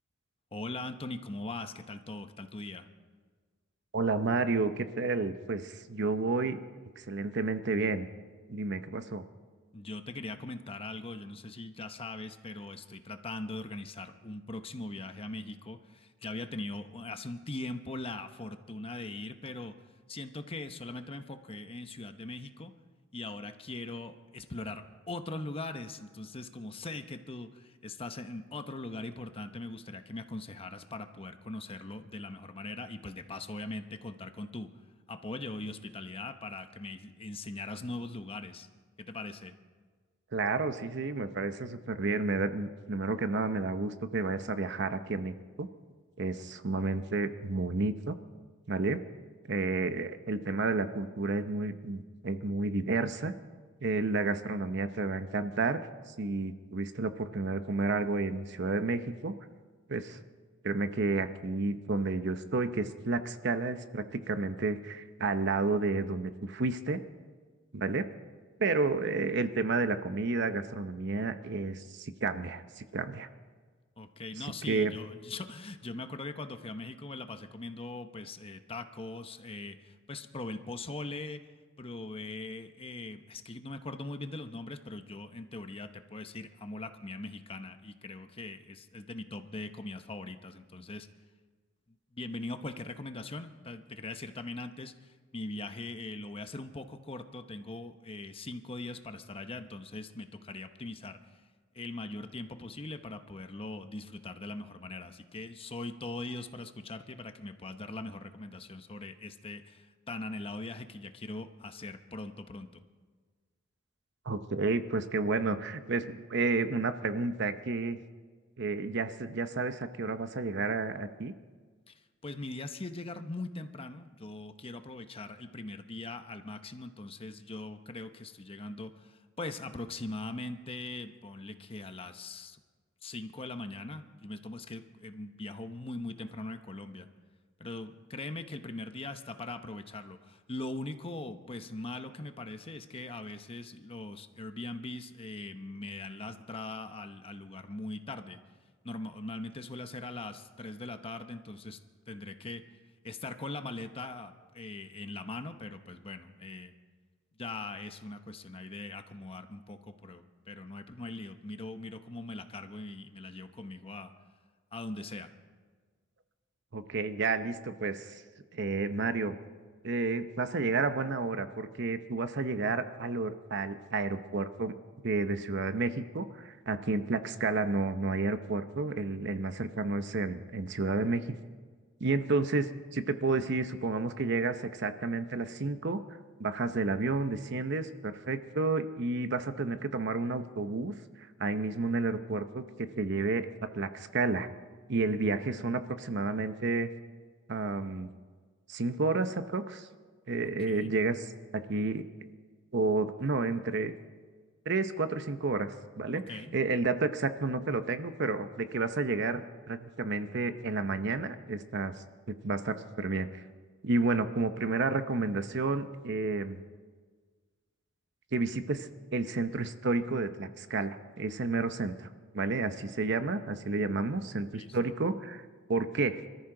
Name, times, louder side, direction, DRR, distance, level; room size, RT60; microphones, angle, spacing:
voice 1, 0.5-2.9 9.7-19.7 20.1-22.7 23.1-34.7 35.1-38.7 39.0-39.6 74.0-81.4 81.8-91.1 92.1-101.4 101.7-112.7 121.9-132.6 133.0-137.1 137.6-148.4 148.8-151.8 152.1-152.6 153.0-156.7 157.4-164.1 164.7-165.3 200.7-200.9 206.3-206.6 224.5-224.8, left 2 dB, 30° left, 8 dB, 0.8 m, -41 dB
voice 2, 3.9-6.6 7.0-8.1 8.5-9.2 40.3-45.7 46.2-48.2 48.7-49.0 49.5-53.3 53.8-55.8 56.2-59.3 59.9-60.2 60.6-67.0 67.7-68.1 68.6-73.3 74.7-74.9 114.3-118.0 118.6-121.3 166.7-168.2 168.5-169.3 169.8-174.7 175.0-181.2 182.0-186.0 186.4-190.9 191.4-193.5 193.7-194.5 194.9-196.9 197.5-198.1 198.7-199.9 200.3-202.3 202.7-203.9 204.7-211.9 212.4-213.4 213.8-216.6 218.3-222.1 222.3-225.4 225.7-226.2, right 3 dB, 60° right, 10 dB, 0.8 m, -31 dB
25.5 x 14.0 x 3.9 m, 1.5 s
head